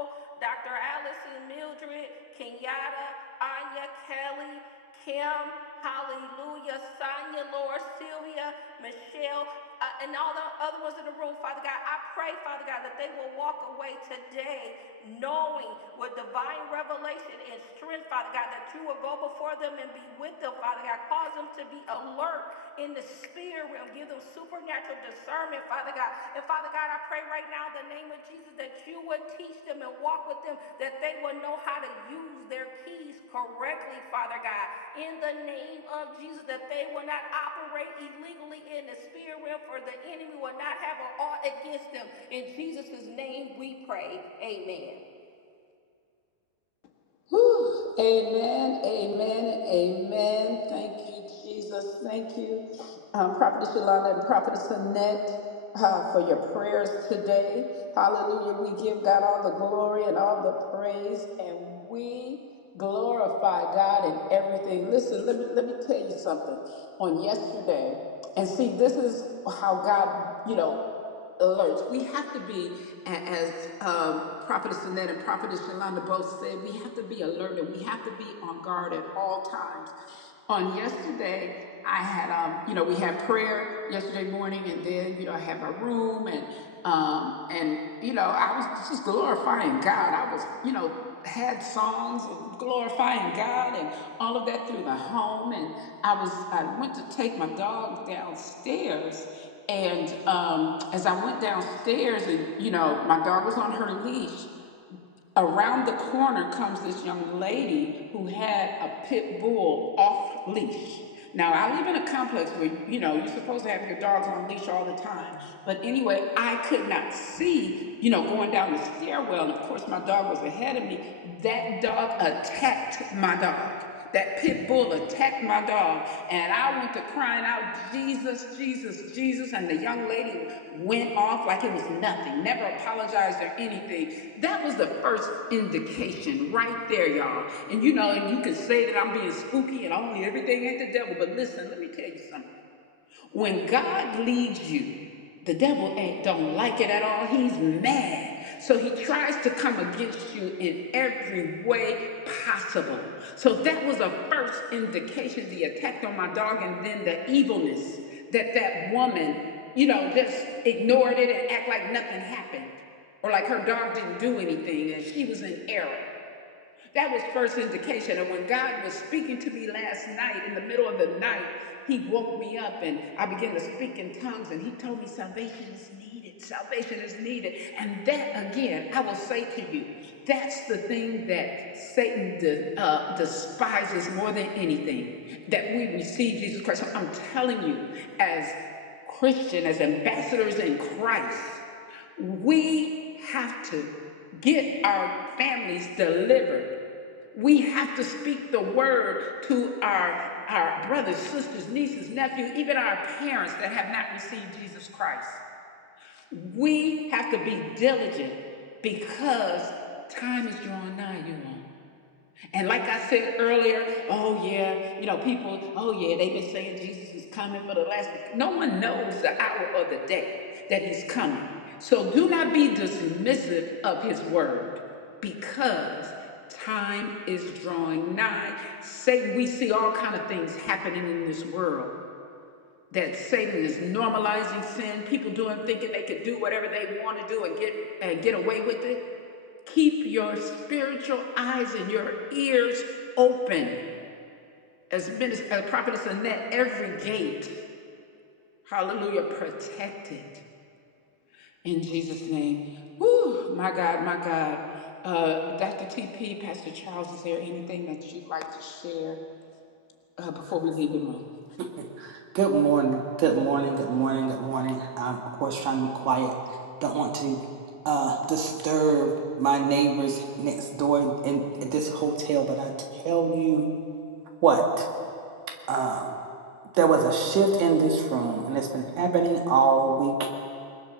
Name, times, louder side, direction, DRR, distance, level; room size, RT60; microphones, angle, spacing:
voice 1, 0.0-4.6 4.9-45.0, left 7 dB, 65° left, 3 dB, 3.6 m, -35 dB
voice 2, 47.3-55.4 55.7-57.7 57.9-62.4 62.8-68.0 68.4-70.8 71.4-81.5 81.8-91.0 91.2-104.5 105.4-117.7 118.0-123.7 124.1-142.4 143.1-144.9 145.4-159.4 159.8-162.7 163.2-166.0 166.8-171.5 171.9-179.9 180.3-181.5 181.8-188.7 189.1-191.6 191.9-192.9 193.2-193.9 194.4-196.7 197.3-205.3 206.0-208.3 208.8-209.7 210.1-211.6 212.4-224.7 225.2-231.9 232.9-237.7 238.0-239.0 239.7-242.9 243.2-243.8 244.9-247.6 248.7-250.2 251.4-252.6 253.0-254.6 255.0-259.2 260.2-261.2, left 8 dB, 85° left, 2 dB, 4.2 m, -27 dB
voice 3, 261.6-266.4 266.8-267.4 267.9-273.7 274.4-274.9 275.7-276.1 276.8-280.3, right 5 dB, 70° right, 2 dB, 3.9 m, -24 dB
29.5 x 20.5 x 7.1 m, 2.6 s
omnidirectional pair, 5.5 m